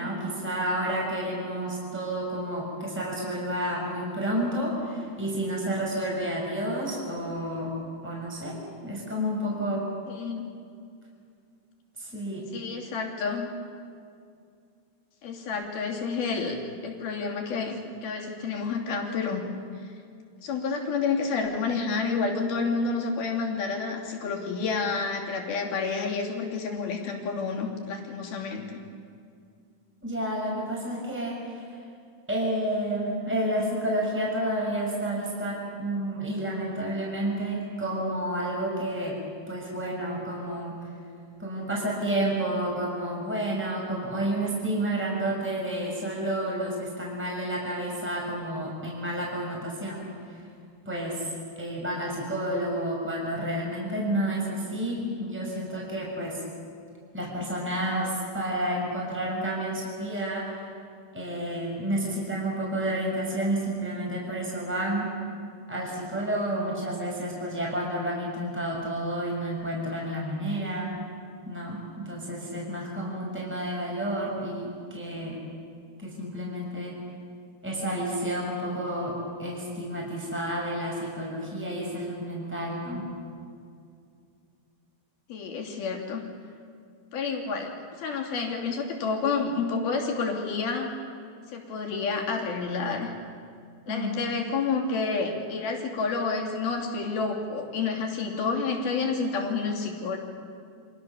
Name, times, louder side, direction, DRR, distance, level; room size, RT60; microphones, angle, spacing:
voice 1, 0.0-7.7 8.0-9.8 12.0-12.4 30.0-31.6 32.3-39.2 39.5-40.8 41.4-50.1 50.8-51.3 51.6-56.4 57.1-60.5 61.1-65.1 65.7-70.9 71.4-75.4 76.0-76.9 77.6-83.1 93.9-94.2, right 1 dB, 5° right, -3 dB, 6.0 m, -30 dB
voice 2, 10.1-10.5 12.5-13.5 15.2-16.6 16.8-19.4 20.4-28.8 85.3-86.2 87.1-87.7 88.0-90.9 91.5-93.1 93.9-100.2, left 4 dB, 70° left, 1 dB, 4.8 m, -29 dB
29.0 x 25.5 x 7.1 m, 2.3 s
omnidirectional pair, 4.5 m